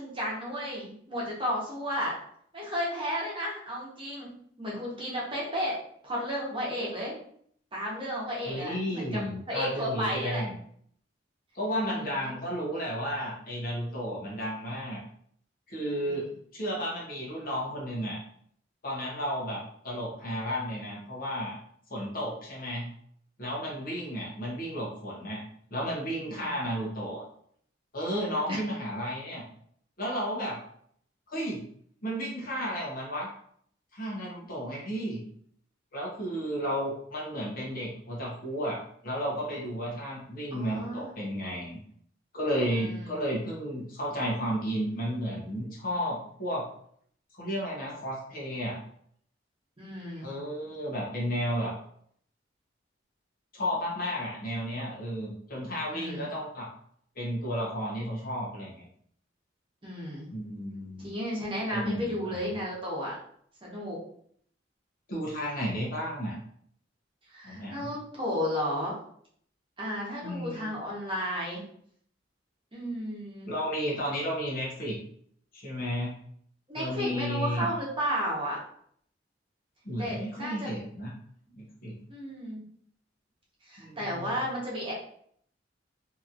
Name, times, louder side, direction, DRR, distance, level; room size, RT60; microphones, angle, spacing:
voice 1, 0.0-2.2 2.5-4.3 4.6-5.8 6.0-7.2 7.7-9.2 9.5-10.4 11.8-12.3 16.0-16.2 26.3-26.5 40.5-41.2 42.7-43.1 49.8-50.3 55.9-56.3 59.8-60.3 61.0-63.2 63.6-64.0 67.3-68.9 69.8-71.6 72.7-73.5 76.7-78.6 80.0-80.7 82.1-82.6 83.7-84.9, equal, 30° right, -5 dB, 1.0 m, -33 dB
voice 2, 8.5-10.5 11.5-15.0 15.7-16.3 16.5-18.2 18.8-21.6 21.9-22.9 23.4-25.4 25.7-27.2 27.9-29.5 30.0-30.6 31.3-31.6 32.0-33.3 33.9-35.2 35.9-41.8 42.3-46.7 47.4-48.8 50.2-51.7 53.5-56.7 57.2-58.9 60.3-61.1 61.7-62.5 65.1-66.4 67.4-67.9 70.2-70.7 73.5-75.0 75.5-76.1 76.7-77.7 79.8-81.1 81.6-82.0 83.8-84.4, equal, 50° left, -3 dB, 1.0 m, -33 dB
3.0 x 2.8 x 2.5 m, 0.64 s
head